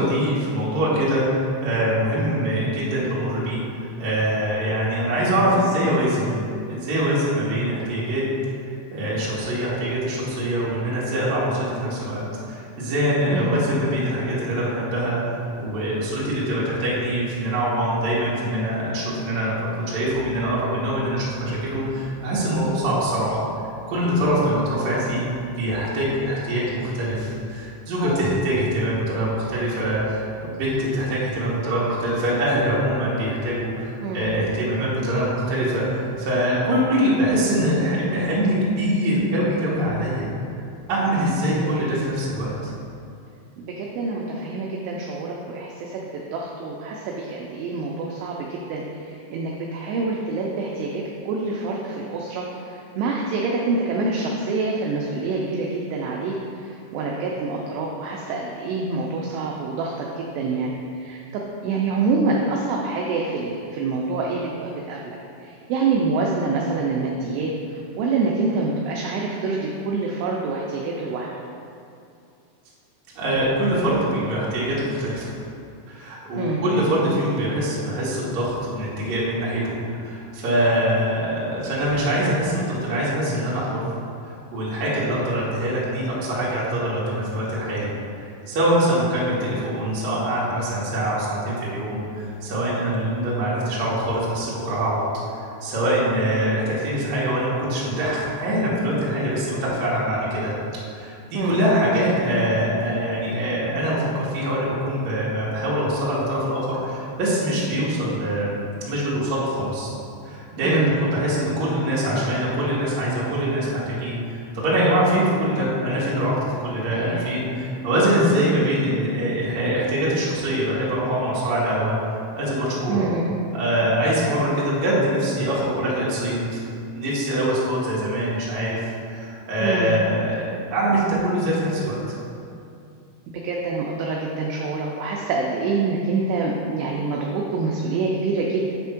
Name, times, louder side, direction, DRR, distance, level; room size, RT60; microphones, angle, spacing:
voice 1, 0.0-6.4 6.7-8.2 8.9-12.2 12.5-15.2 15.6-25.3 25.5-40.3 40.9-42.5 73.2-75.3 75.9-79.7 80.0-83.9 84.5-87.9 88.5-95.0 95.4-100.5 100.8-109.9 110.2-122.0 122.4-123.1 123.5-126.6 126.9-128.8 129.1-132.2, right 1 dB, 55° right, -8 dB, 2.0 m, -23 dB
voice 2, 13.3-13.6 28.0-28.3 34.0-34.4 41.5-41.9 43.6-48.8 49.3-56.4 56.6-60.7 61.0-65.2 65.4-67.5 68.0-71.3 76.4-76.6 101.3-101.6 110.6-110.9 116.9-117.3 122.9-123.3 129.6-130.0 133.4-138.7, right 3 dB, 85° right, -2 dB, 2.5 m, -26 dB
8.3 x 3.5 x 5.8 m, 2.5 s
omnidirectional pair, 5.5 m